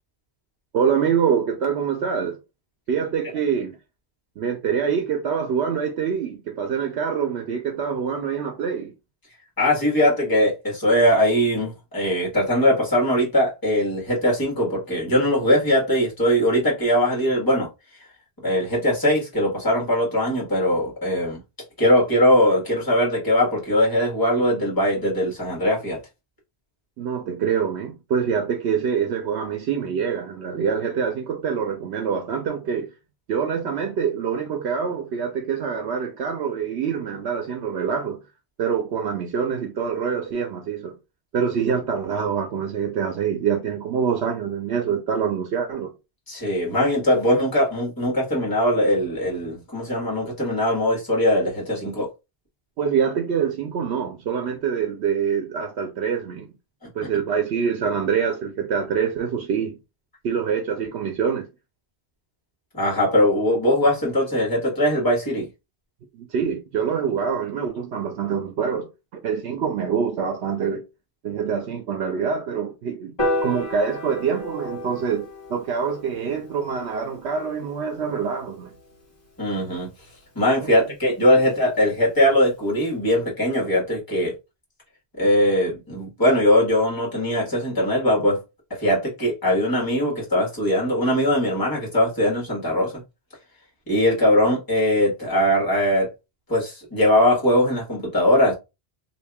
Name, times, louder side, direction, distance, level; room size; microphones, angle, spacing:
voice 1, 0.7-2.4 2.9-3.7 4.4-8.9 27.0-32.9 33.3-38.2 38.6-40.9 41.3-45.9 52.8-56.5 56.9-59.7 60.2-61.5 66.1-70.8 71.2-73.1 73.4-78.7 80.6-80.7, right 7 dB, 85° right, 0.9 m, -25 dB
voice 2, 9.6-17.7 18.4-21.4 21.8-26.0 46.3-52.1 62.7-65.5 79.4-79.9 80.3-84.3 85.2-88.4 88.8-92.9 93.9-96.1 96.5-98.5, left 1 dB, 20° left, 1.4 m, -20 dB
Piano, 73.2-79.5, left 1 dB, 40° left, 1.5 m, -32 dB
2.7 x 2.6 x 3.4 m
omnidirectional pair, 1.1 m